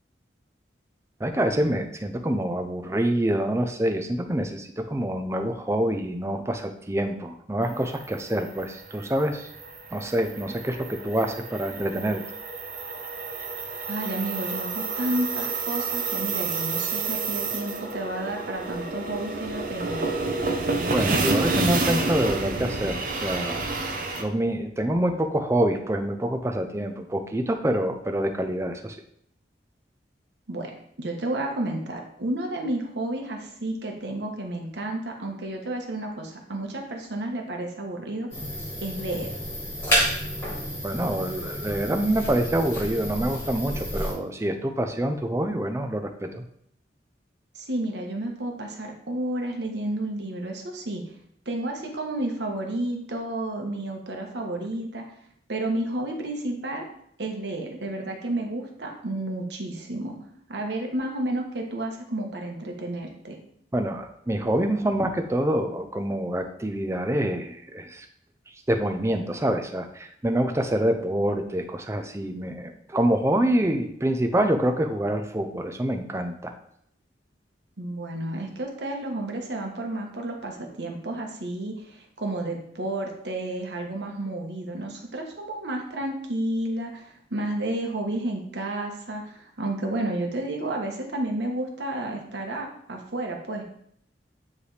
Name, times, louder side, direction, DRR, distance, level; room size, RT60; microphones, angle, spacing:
voice 1, 1.2-9.5 9.9-12.2 20.9-23.6 24.2-29.0 40.8-46.4 63.7-68.1 68.7-76.5, right 1 dB, 15° right, 6 dB, 0.5 m, -26 dB
sound 1, 7.8-24.2, right 3 dB, 50° right, 0.7 m, -29 dB
voice 2, 13.9-20.1 30.5-30.7 31.0-38.3 38.8-39.3 47.5-51.0 51.5-55.0 55.5-56.9 57.2-60.2 60.5-63.4 77.8-93.6, right 1 dB, 70° right, 1 dB, 1.1 m, -31 dB
Italian coffee maker moka complete preparation, 38.3-44.1, equal, 15° left, 1.8 m, -30 dB
9.5 x 3.3 x 3.3 m, 0.69 s
head